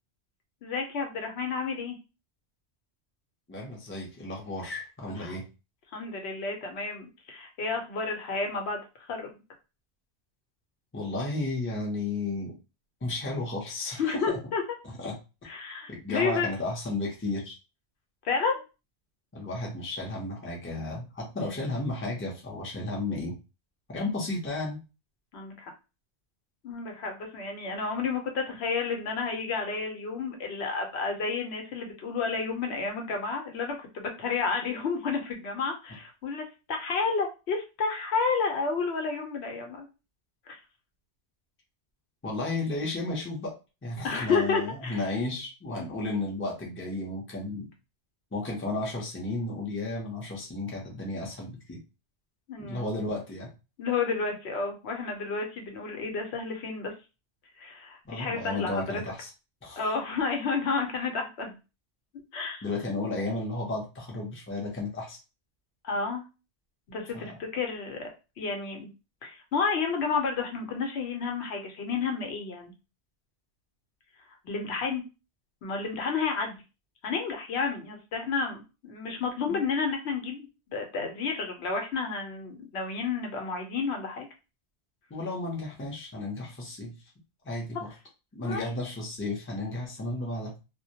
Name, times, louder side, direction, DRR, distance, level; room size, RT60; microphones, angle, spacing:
voice 1, 0.6-2.0 5.0-5.4 5.9-9.4 14.0-14.6 15.4-16.5 18.2-18.6 21.4-21.6 25.3-25.7 26.6-39.9 40.5-40.6 44.0-45.1 52.5-52.9 53.8-56.9 57.6-59.0 59.8-61.6 62.3-62.7 65.8-66.2 66.9-68.9 69.2-72.7 74.4-75.0 75.6-76.6 77.0-84.3 88.4-88.7, left 4 dB, 75° left, 3 dB, 0.9 m, -31 dB
voice 2, 3.5-5.4 10.9-12.5 13.0-14.4 15.0-15.1 15.9-17.5 19.3-23.3 23.9-24.8 42.2-47.7 48.3-51.8 52.6-53.5 58.0-59.3 59.6-59.8 62.6-65.2 67.1-67.4 79.5-79.6 85.1-86.9 87.4-87.9 88.3-90.5, left 2 dB, 15° left, -2 dB, 0.5 m, -33 dB
2.1 x 2.1 x 2.8 m, 0.29 s
omnidirectional pair, 1.1 m